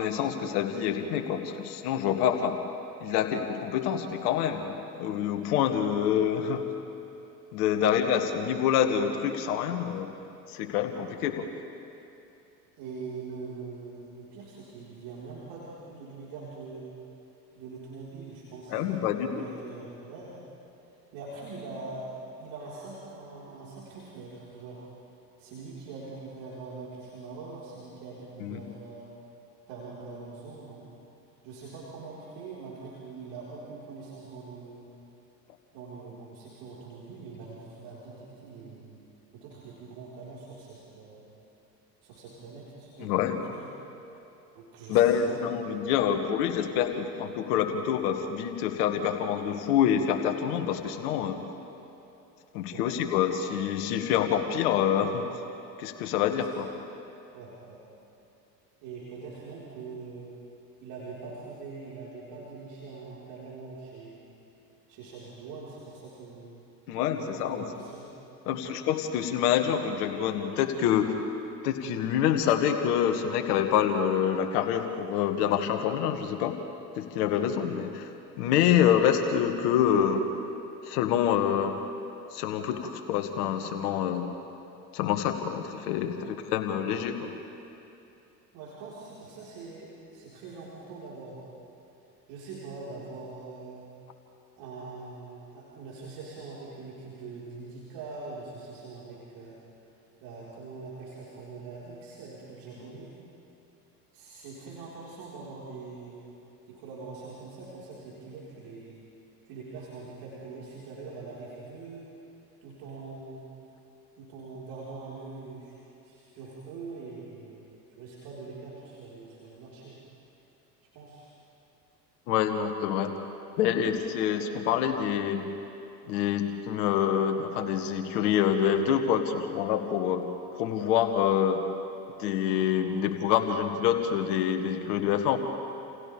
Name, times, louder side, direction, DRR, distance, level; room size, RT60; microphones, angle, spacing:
voice 1, 0.0-2.6 3.0-6.6 7.5-10.2 10.5-11.5 18.7-19.4 28.4-28.6 43.0-43.4 44.9-51.4 52.5-55.3 55.8-56.7 66.9-67.7 68.5-71.1 71.6-76.6 77.0-78.1 78.4-80.2 80.8-81.8 82.3-84.3 84.9-87.3 122.3-123.2 123.6-125.5 126.1-130.3 130.6-131.6 132.2-135.4, left 9 dB, 65° left, 6 dB, 1.8 m, -26 dB
voice 2, 12.8-16.9 17.5-20.4 21.1-22.1 22.4-24.9 25.4-29.1 29.7-30.8 31.4-34.9 35.7-39.0 39.3-41.3 42.0-43.7 44.5-45.4 52.7-52.9 56.4-56.6 57.3-57.8 58.8-60.3 60.8-64.3 64.9-66.6 67.1-68.1 68.4-68.7 86.7-86.9 88.5-91.4 92.3-93.8 94.6-99.6 100.2-103.1 104.1-106.2 106.7-109.0 109.4-112.1 112.6-113.4 114.2-115.8 116.0-117.6 117.9-120.0 120.9-121.3, right 4 dB, 60° right, -7 dB, 4.7 m, -43 dB
29.5 x 29.0 x 3.5 m, 2.8 s
hypercardioid pair, 75°, 49 cm